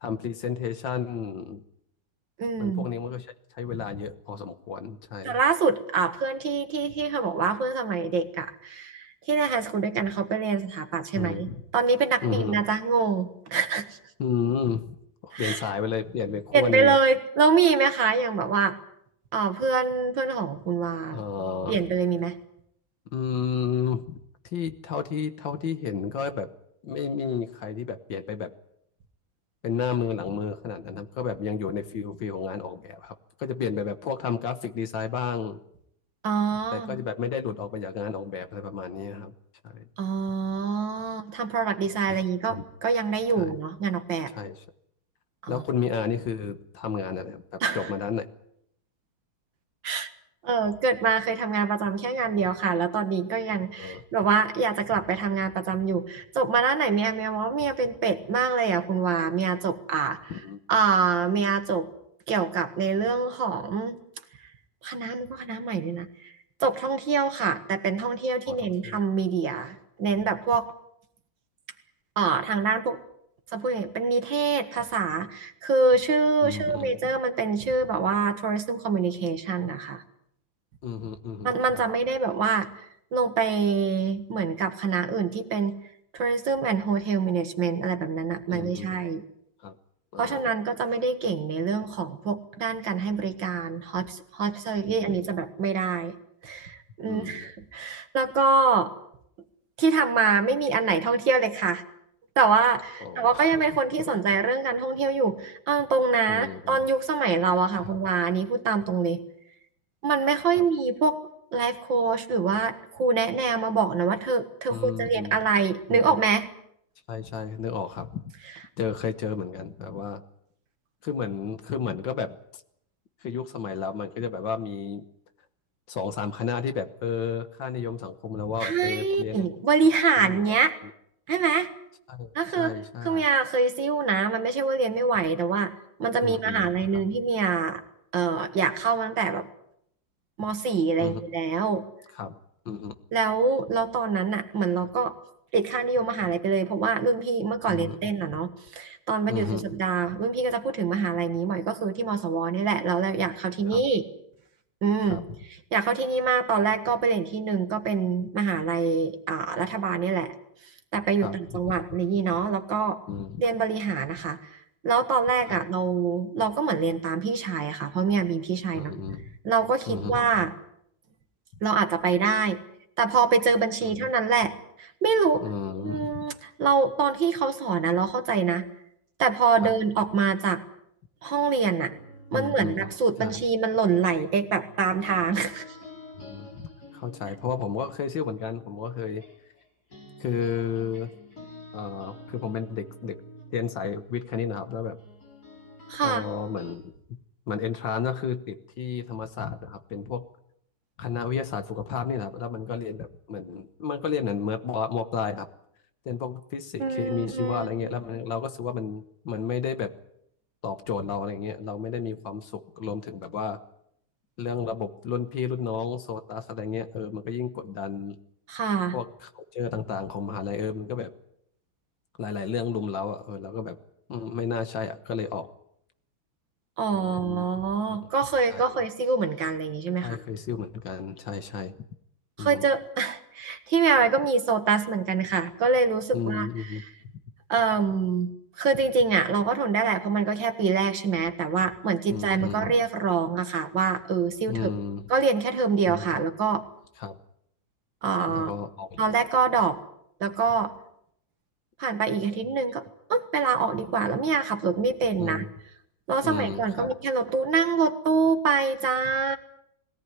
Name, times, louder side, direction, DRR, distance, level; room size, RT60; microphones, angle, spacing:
voice 1, 0.0-1.6 2.6-3.3 3.5-5.4 11.2-11.7 12.2-12.6 14.2-15.0 15.2-17.0 21.1-21.8 23.1-24.2 24.5-26.5 26.8-28.5 29.6-35.6 36.7-39.3 39.6-39.9 42.1-42.2 42.5-42.6 43.3-43.6 44.3-44.6 45.5-48.3 53.8-54.0 60.3-60.6 68.5-69.0 76.4-77.0 80.8-81.8 88.5-89.0 89.6-89.8 90.1-90.5 94.9-95.2 97.0-97.5 103.0-103.5 104.0-104.1 106.3-106.8 107.8-108.0 110.6-110.7 114.7-115.3 115.9-116.2 117.1-118.2 118.8-120.2 121.0-122.6 123.2-125.1 125.9-129.5 130.2-130.6 132.1-133.2 136.2-137.0 141.0-141.2 142.1-142.4 142.7-143.0 147.7-148.0 149.3-149.6 153.7-153.8 155.0-155.2 161.2-161.7 163.1-163.4 165.5-165.6 168.7-169.3 169.9-170.5 173.8-174.1 175.4-176.3 179.6-179.7 182.3-182.9 183.2-183.4 186.2-189.2 190.2-191.1 191.7-193.2 193.5-195.0 196.0-196.8 197.5-200.3 201.0-205.5 206.1-209.9 210.6-213.6 214.4-218.2 218.9-221.1 222.2-223.8 224.1-225.5 226.9-227.4 227.9-228.0 228.5-228.8 230.0-231.7 232.4-232.6 236.1-236.8 242.1-242.7 244.5-245.0 245.9-246.2 247.0-247.2 248.3-249.1 255.2-255.5 256.2-256.9, left 7 dB, 60° left, 10 dB, 1.8 m, -32 dB
voice 2, 2.4-2.9 5.2-11.5 11.7-13.9 15.3-15.6 16.5-18.8 19.3-21.2 21.7-22.4 36.2-37.0 40.0-44.3 45.4-45.6 47.6-47.9 49.8-50.1 50.4-60.3 60.7-61.9 62.3-64.0 64.8-66.3 66.6-70.7 72.2-73.0 73.5-80.0 81.4-82.7 83.1-85.8 86.1-89.2 90.2-96.1 96.4-98.9 99.8-101.8 102.4-109.2 110.0-111.2 111.5-116.5 128.6-130.7 131.3-131.7 132.4-135.7 136.0-137.8 138.1-139.5 140.4-141.8 143.1-145.1 145.5-154.0 154.8-155.2 155.7-160.3 160.9-163.0 163.4-164.4 164.8-168.9 169.5-170.5 171.6-172.6 173.0-175.4 175.8-176.3 176.6-178.7 179.2-180.6 181.2-181.9 182.3-185.6 195.9-196.2 206.8-208.0 218.5-219.0 226.8-230.2 232.4-236.5 237.5-238.3 238.6-244.7 245.1-246.6 248.0-248.5 249.0-249.8 250.2-250.7 251.8-252.8 253.1-255.4 256.1-259.4, right 5 dB, 65° right, 9 dB, 2.1 m, -25 dB
sound 1, 181.8-189.6 189.9-196.8, left 1 dB, 45° left, 6.3 m, -48 dB
21.5 x 17.5 x 9.6 m, 0.73 s
omnidirectional pair, 2.3 m